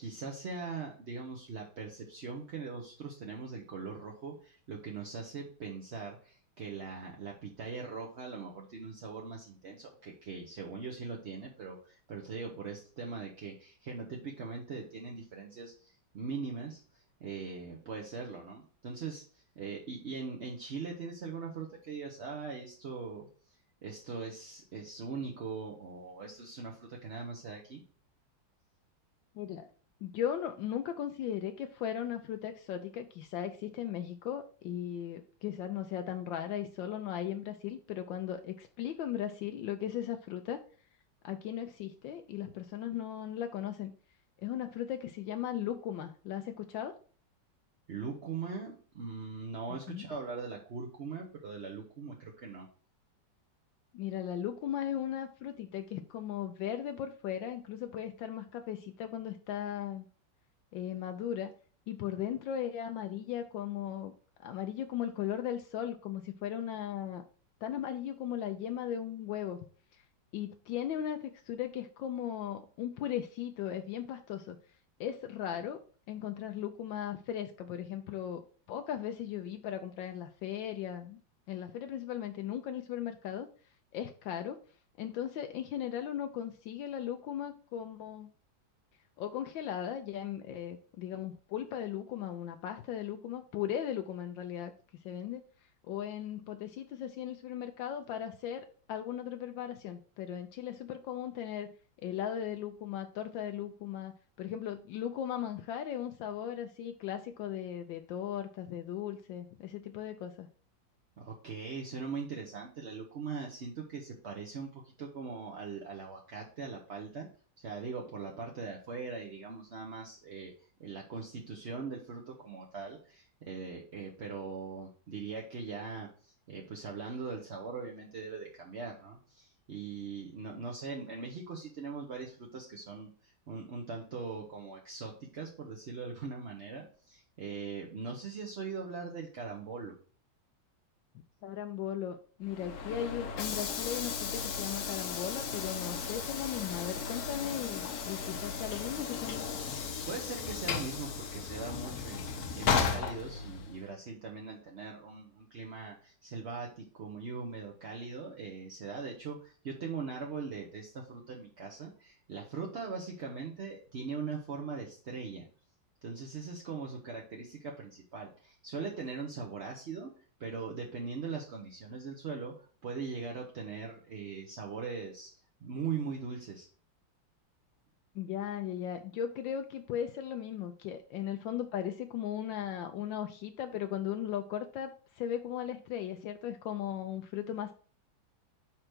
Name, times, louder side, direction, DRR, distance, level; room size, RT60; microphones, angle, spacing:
voice 1, 0.0-23.3 23.8-27.8 47.9-52.7 111.2-117.3 117.6-120.5 120.8-139.9 150.1-165.5 166.0-170.1 170.4-175.3 175.6-176.7, right 5 dB, 50° right, -1 dB, 0.9 m, -41 dB
voice 2, 29.4-29.7 30.0-40.6 41.2-43.9 44.4-46.9 49.7-50.1 53.9-60.1 60.7-61.5 61.9-64.1 64.4-67.2 67.6-69.6 69.9-70.0 70.3-74.6 75.0-75.8 76.1-78.4 78.7-81.2 81.5-83.5 83.9-84.6 85.0-88.3 89.2-94.7 95.0-95.4 95.9-101.7 102.0-110.5 141.4-149.4 178.1-187.7, left 10 dB, 80° left, 6 dB, 1.3 m, -37 dB
Train / Sliding door, 142.4-153.9, left 6 dB, 60° left, 1.1 m, -35 dB
5.0 x 4.4 x 6.0 m, 0.41 s
omnidirectional pair, 2.1 m